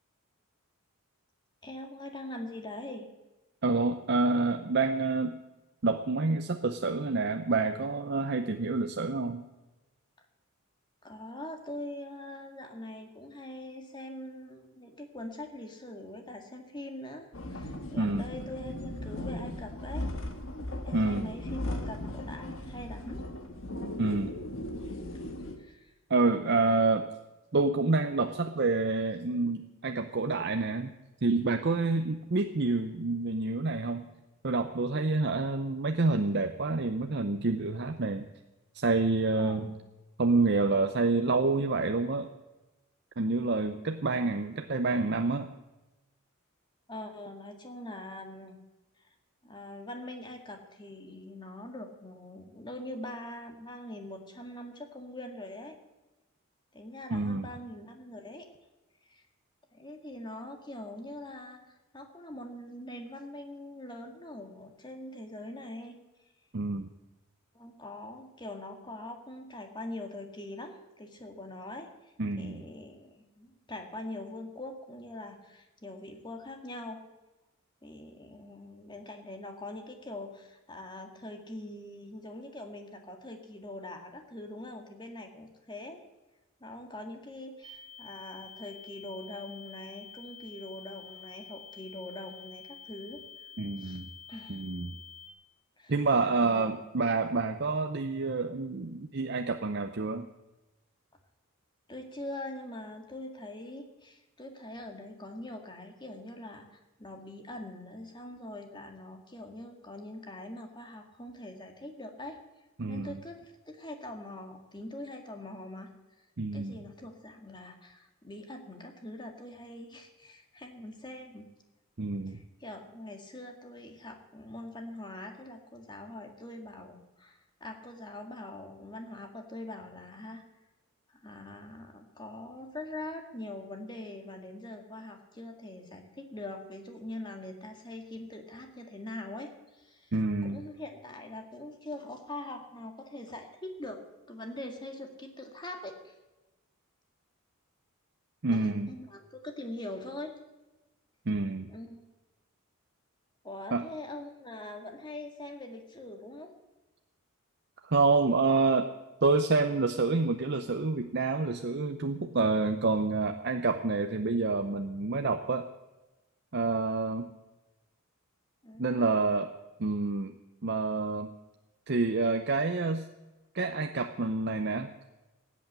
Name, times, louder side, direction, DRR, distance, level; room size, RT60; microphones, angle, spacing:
voice 1, 1.6-3.1 11.0-20.1 20.8-23.2 25.6-25.9 26.3-26.8 39.3-39.7 46.9-48.6 49.4-55.8 56.7-58.5 59.0-59.3 59.7-66.0 67.5-77.0 77.8-86.0 86.6-93.2 93.8-94.0 94.3-94.6 95.8-96.7 101.9-112.4 112.9-115.9 116.5-121.5 122.3-130.4 131.1-144.0 144.3-146.2 148.4-150.4 151.7-152.0 153.4-156.5 168.6-169.1, left 1 dB, 20° left, 4 dB, 1.8 m, -43 dB
voice 2, 3.6-5.3 5.8-9.4 18.0-18.2 20.9-21.3 24.0-24.4 26.1-27.1 27.5-30.9 31.2-34.1 34.4-38.3 38.7-39.7 40.2-42.3 43.2-45.5 57.1-57.5 66.5-66.9 72.2-72.6 93.6-94.1 94.5-95.0 95.9-100.3 112.8-113.2 116.4-116.8 122.0-122.4 140.1-140.6 148.4-148.9 151.3-151.7 153.7-153.9 157.8-158.9 159.2-165.7 166.5-167.3 168.8-169.5 169.8-170.3 170.6-171.3 171.9-173.0 173.5-174.9, right 3 dB, 50° right, 6 dB, 0.7 m, -28 dB
Cartilage with rubber, 17.3-25.6, left 1 dB, 60° left, 1.6 m, -37 dB
sound 1, 87.6-95.3, left 7 dB, 30° right, 1.9 m, -49 dB
16.0 x 8.5 x 8.6 m, 1.1 s
head